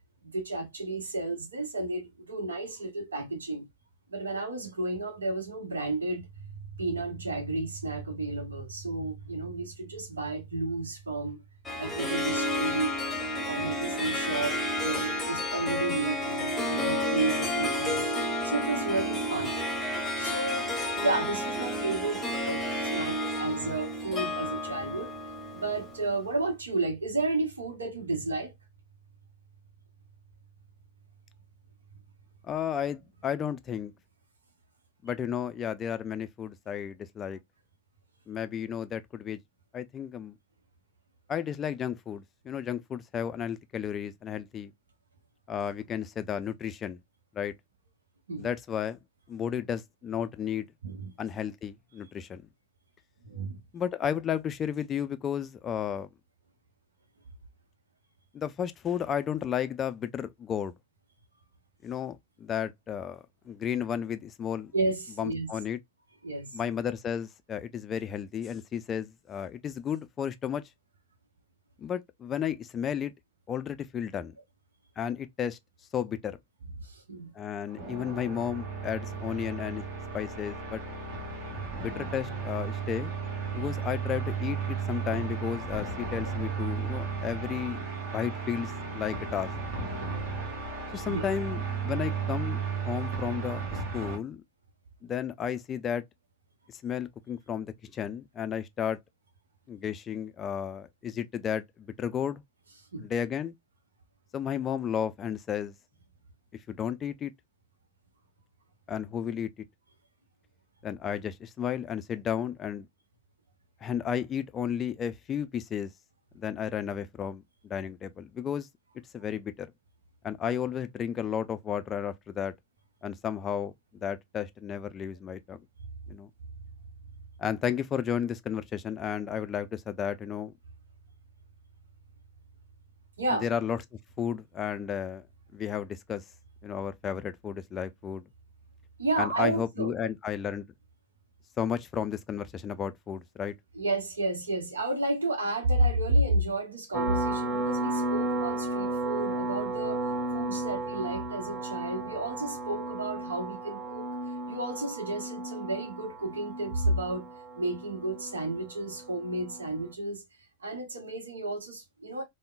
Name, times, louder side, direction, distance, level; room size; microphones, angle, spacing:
voice 1, 0.2-3.7 4.1-6.3 6.7-11.4 11.8-12.9 13.5-18.1 18.4-19.6 20.2-25.1 25.5-28.5 48.3-48.5 50.8-51.1 53.2-53.6 64.7-65.5 66.2-66.6 76.8-77.3 91.1-91.3 102.9-103.1 133.2-133.4 139.0-140.1 143.7-150.0 150.3-154.0 154.5-157.3 157.5-160.2 160.6-162.2, right 2 dB, 75° right, 0.8 m, -31 dB
Harp, 11.7-26.1, left 1 dB, 10° left, 0.9 m, -31 dB
voice 2, 32.4-33.9 35.0-37.4 38.3-39.4 39.7-40.3 41.3-44.7 45.5-47.0 47.3-47.5 48.4-49.0 49.3-50.7 51.2-52.4 53.7-56.1 58.3-60.7 61.8-64.7 65.2-65.8 66.5-70.6 71.8-73.1 73.5-74.3 75.0-75.6 75.9-76.4 77.3-79.9 80.1-80.8 81.7-83.1 83.5-89.5 90.9-94.4 95.0-96.0 96.7-99.0 99.7-102.4 103.0-103.5 104.3-105.7 106.7-107.3 108.9-109.5 110.8-112.9 113.8-115.9 116.3-118.7 119.1-119.7 120.2-122.5 123.0-125.6 126.1-126.3 127.4-130.5 133.3-133.8 134.2-135.2 135.5-136.2 136.6-138.2 139.2-140.7 141.6-143.5, left 8 dB, 25° left, 0.3 m, -33 dB
sound 1, 77.7-94.2, right 5 dB, 45° right, 1.3 m, -34 dB
sound 2, 146.9-159.9, right 2 dB, 25° right, 1.3 m, -34 dB
3.5 x 2.1 x 2.3 m
figure-of-eight pair, 90°, 0 cm